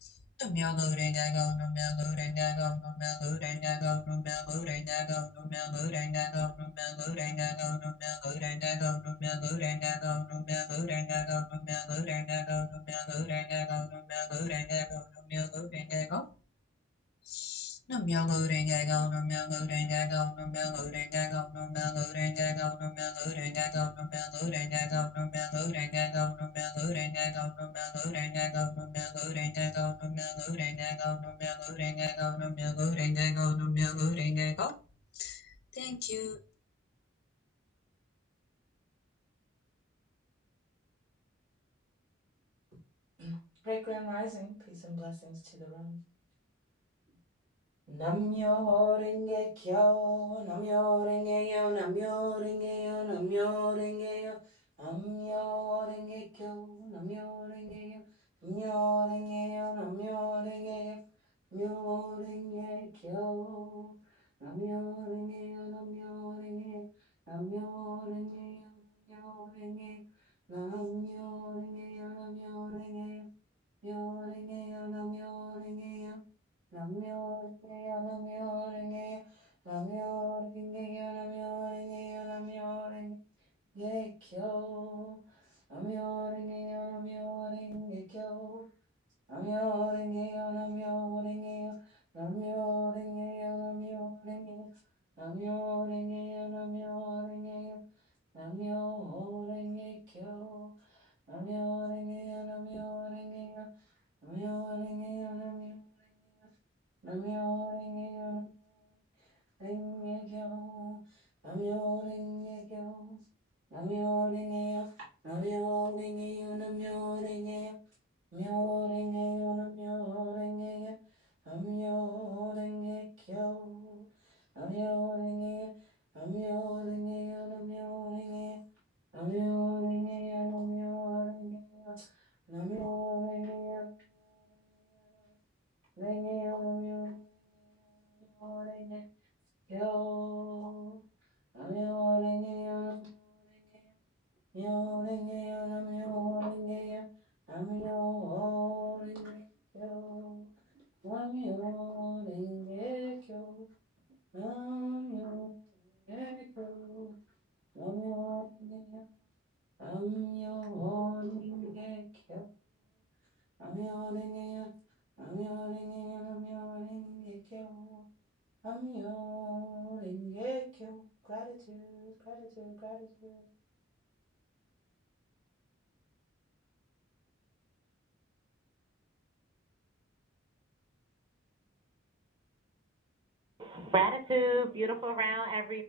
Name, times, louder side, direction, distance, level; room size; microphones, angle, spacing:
voice 1, 0.0-16.3 17.2-34.8 35.1-36.4, left 5 dB, 55° left, 0.4 m, -33 dB
voice 2, 43.6-46.0 47.9-58.0 58.4-61.0 61.5-63.9 64.4-66.8 67.3-70.0 70.5-73.3 73.8-76.2 76.7-83.2 83.7-85.2 85.7-88.7 89.3-94.7 95.2-97.8 98.3-103.7 104.2-105.9 107.0-108.5 109.6-111.0 111.4-113.2 113.7-117.8 118.3-121.0 121.4-124.0 124.5-125.7 126.1-128.6 129.1-132.1 132.5-134.0 134.3-134.4 134.9-135.2 136.0-137.2 138.2-139.0 139.7-141.0 141.5-143.9 144.5-147.1 147.5-149.5 149.7-150.5 151.0-153.7 154.3-155.6 156.1-157.1 157.7-159.1 159.8-162.5 163.6-164.7 165.2-168.0 168.6-173.5, equal, 80° right, 1.6 m, -36 dB
voice 3, 183.6-185.8, right 2 dB, 25° right, 0.7 m, -30 dB
5.6 x 2.8 x 2.2 m
head